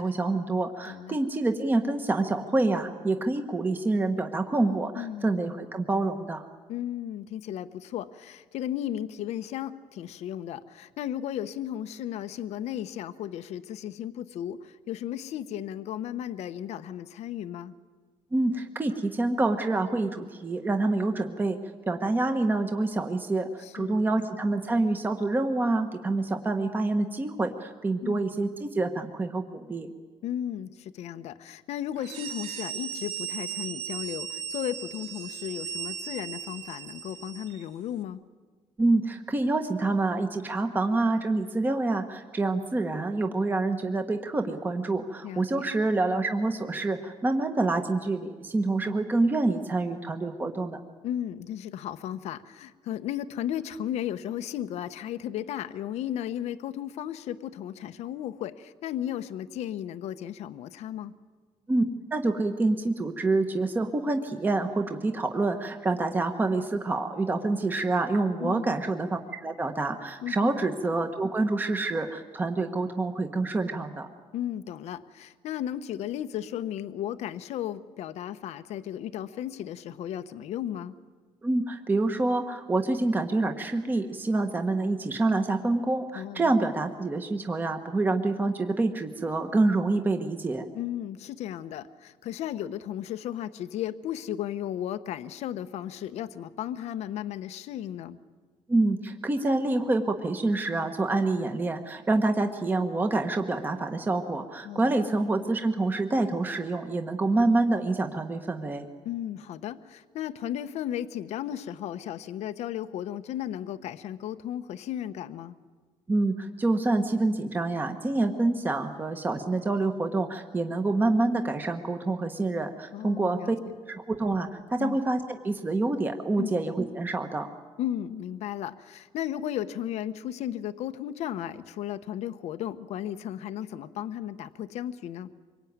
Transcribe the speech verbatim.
会小很多。定期的经验分享小会呀，也可以鼓励新人表达困惑，氛围会更包容的。嗯，听起来不错。这个匿名提问箱挺实用的。那如果有新同事呢，性格内向或者是自信心不足，有什么细节能够慢慢的引导他们参与吗？嗯，可以提前告知啊会议主题，让他们有准备，表达压力呢就会小一些。主动邀请他们参与小组任务啊，给他们小范围发言的机会，并多一些积极的反馈和鼓励。嗯，是这样的。那如果新同事啊一直不太参与交流，作为普通同事，有什么自然的方法能够帮他们融入吗？嗯，可以邀请他们啊一起查房啊，整理资料呀，这样自然又不会让人觉得被特别关注。午休了解。时聊聊生活琐事，慢慢的拉近距离，新同事会更愿意参与团队活动的。嗯，这是个好方法。和那个团队成员有时候性格啊差异特别大，容易呢因为沟通方式不同产生误会。那你有什么建议能够减少摩擦吗？嗯，那就可以定期组织角色互换体验或主题讨论，让大家换位思考。遇到分歧时啊，用我感受的方式来表达，少指责，多关注事实，团队沟通会更顺畅的。嗯，懂了。那能举个例子说明我感受表达法在这个遇到分歧的时候要怎么用吗？嗯，比如说我最近感觉有点儿吃力，希望咱们能一起商量下分工，这样表达自己的需求呀，不会让对方觉得被指责，更容易被理解。嗯，是这样的。可是啊，有的同事说话直接，不习惯用我感受的方式，要怎么帮他们慢慢的适应呢？嗯，可以在例会或培训时啊做案例演练，让大家体验我感受表达法的效果。管理层或资深同事带头使用，也能够慢慢的影响团队氛围。嗯，好的。那团队氛围紧张的时候，小型的交流活动真的能够改善沟通和信任感吗？嗯，就算气氛紧张呀，经验分享和小型的交流活动也能够慢慢的改善沟通和信任。通哦，过非正了解。式互动啊，大家会发现彼此的优点，误解也会减少的。嗯，明白了。那如果有成员出现这个沟通障碍，除了团队活动，管理层还能怎么帮他们打破僵局呢？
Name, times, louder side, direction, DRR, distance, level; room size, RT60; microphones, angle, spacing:
voice 1, 0.0-6.5 18.3-21.6 21.9-29.9 38.8-50.8 61.7-61.8 62.1-74.1 81.4-90.7 98.7-108.9 116.1-123.6 123.9-127.5, right 2 dB, 15° right, 6 dB, 1.3 m, -27 dB
voice 2, 0.9-1.2 5.0-5.3 6.7-17.7 23.6-24.3 28.0-28.3 30.2-38.2 45.2-45.6 51.0-61.1 68.4-68.8 70.2-70.5 74.3-80.9 86.1-86.5 90.7-98.2 104.6-104.9 109.0-115.5 122.9-123.8 124.8-125.0 126.4-126.5 127.8-135.3, left 11 dB, 90° left, 11 dB, 1.0 m, -35 dB
sound 1, 32.0-37.7, right 8 dB, 80° right, 2.8 m, -37 dB
25.5 x 23.0 x 9.5 m, 1.4 s
cardioid pair, 170°, 11 cm